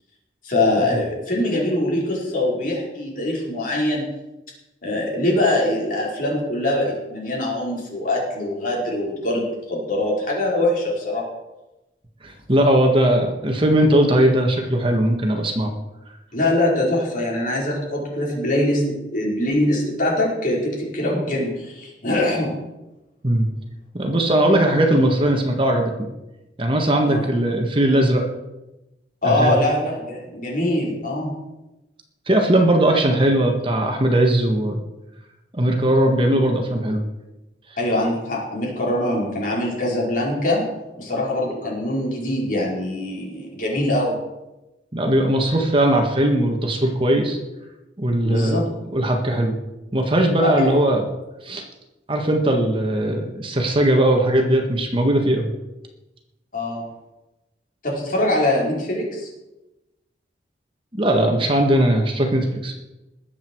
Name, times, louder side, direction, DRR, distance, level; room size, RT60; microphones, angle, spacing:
voice 1, 0.4-4.0 4.8-11.2 16.3-22.6 27.0-27.3 29.2-31.4 37.8-40.7 41.0-44.2 48.2-48.7 50.4-50.7 56.5-56.9 57.8-59.3, left 1 dB, 50° left, -4 dB, 4.9 m, -23 dB
voice 2, 12.2-15.7 23.2-23.5 23.9-25.9 26.6-28.3 29.2-29.6 32.3-34.8 35.5-37.0 44.9-47.4 48.0-49.5 49.9-51.1 51.4-51.6 52.1-55.5 60.9-62.8, right 1 dB, 30° right, 2 dB, 1.7 m, -19 dB
21.0 x 8.3 x 4.7 m, 1.0 s
head